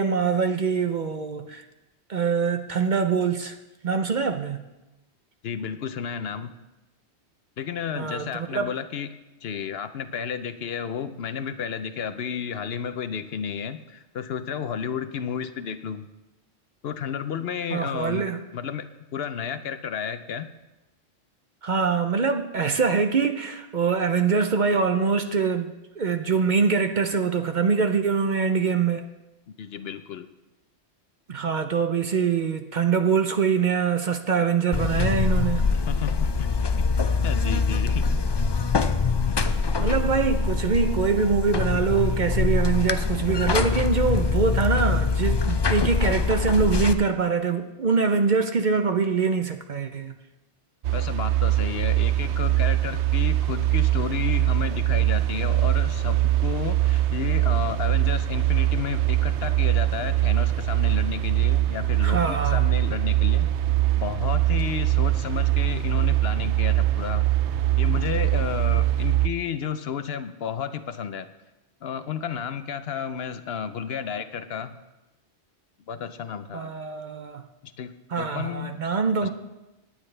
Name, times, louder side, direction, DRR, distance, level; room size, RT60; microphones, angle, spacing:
voice 1, 0.0-1.6 2.1-3.6 3.8-4.6 7.9-8.7 17.7-18.4 21.6-29.0 31.3-35.6 39.8-50.2 62.0-62.7 76.5-77.4 78.1-79.3, right 5 dB, 50° right, 7 dB, 0.7 m, -24 dB
voice 2, 5.4-6.6 7.6-9.1 9.4-16.1 16.8-18.3 18.5-20.5 29.6-30.3 35.7-36.5 36.8-36.9 37.2-38.1 50.9-63.5 64.0-67.3 67.8-71.3 71.8-74.8 75.9-76.7 77.6-78.9 79.2-79.3, left 7 dB, 65° left, 11 dB, 0.8 m, -32 dB
Buzz, 34.7-46.9, left 4 dB, 45° left, 0.3 m, -24 dB
sound 1, 50.8-69.3, right 14 dB, 75° right, 0.9 m, -22 dB
18.0 x 9.9 x 3.3 m, 1.0 s
omnidirectional pair, 1.2 m